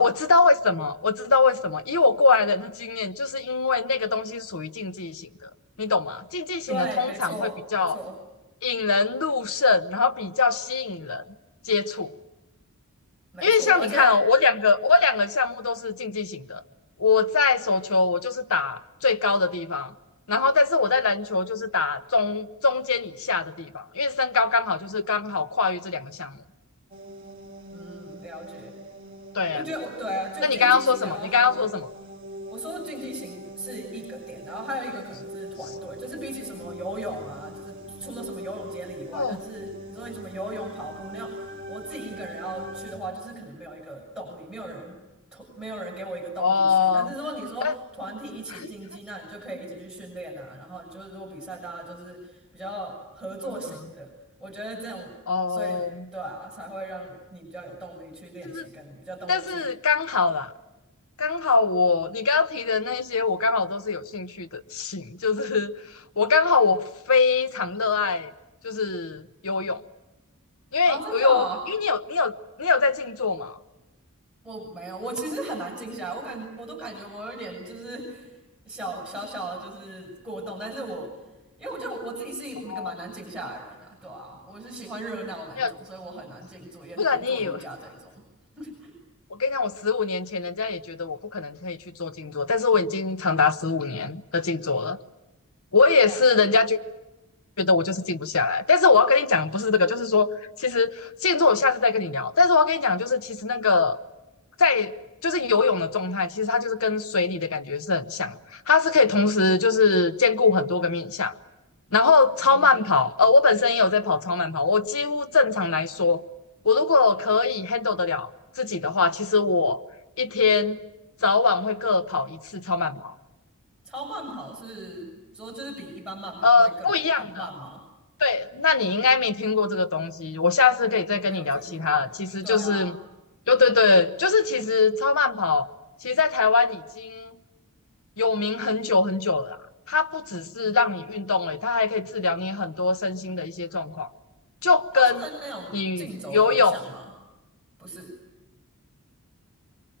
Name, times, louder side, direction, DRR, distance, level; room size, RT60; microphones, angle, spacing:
voice 1, 0.0-5.5 5.8-8.0 8.6-11.2 11.7-12.1 13.4-16.6 17.0-19.9 20.3-26.4 29.3-29.6 30.4-31.9 39.1-39.4 46.4-47.1 47.6-47.7 48.5-48.6 55.3-56.1 58.4-58.6 59.3-60.5 61.2-65.7 66.2-68.3 68.6-69.8 70.7-73.6 82.7-82.9 85.6-85.7 87.0-87.6 89.3-95.0 95.7-96.8 97.6-100.3 100.6-104.0 104.6-104.9 105.2-111.3 111.9-116.2 116.6-118.3 118.6-119.8 120.2-120.8 121.2-123.1 126.4-127.5 128.2-133.0 133.5-135.7 136.0-137.3 138.2-139.6 139.9-144.1 144.6-145.2 145.7-146.8, left 4 dB, 70° left, 12 dB, 1.1 m, -22 dB
voice 2, 6.7-8.1 13.3-14.1 27.7-28.7 29.5-31.7 32.5-45.0 45.3-54.1 54.4-55.1 55.5-55.8 56.1-59.7 70.9-71.6 74.4-78.3 78.6-81.1 81.6-88.2 88.6-89.0 96.1-96.2 112.5-112.8 123.8-127.8 131.1-132.1 132.4-132.9 144.9-147.1 147.8-148.1, right 1 dB, ahead, -3 dB, 7.7 m, -37 dB
sound 1, 26.9-43.0, equal, 25° right, 3.4 m, -41 dB
24.0 x 24.0 x 9.2 m, 1.0 s
head